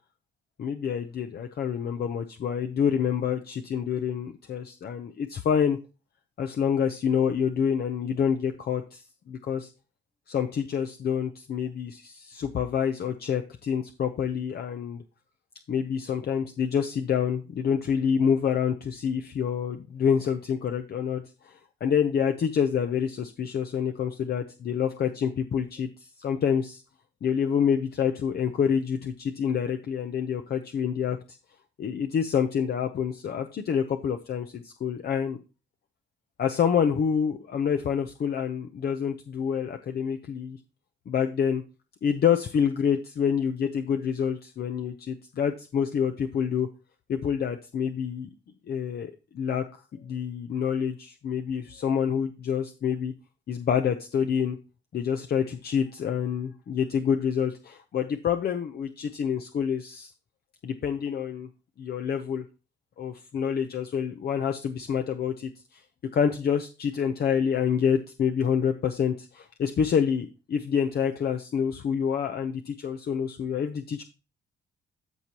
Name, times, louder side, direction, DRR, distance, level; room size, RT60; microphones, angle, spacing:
voice 1, 0.6-5.8 6.4-9.0 9.3-9.7 10.3-15.0 15.7-21.5 21.8-25.9 26.2-26.8 27.2-31.2 31.8-35.4 36.4-40.6 41.1-41.6 42.0-46.7 47.1-48.3 48.7-49.6 50.0-53.1 53.5-54.6 54.9-60.1 60.6-61.5 61.8-62.4 63.0-65.8 66.1-74.0, left 7 dB, 55° left, 5 dB, 0.7 m, -27 dB
13.5 x 4.6 x 2.9 m, 0.31 s
cardioid pair, 90°, 20 cm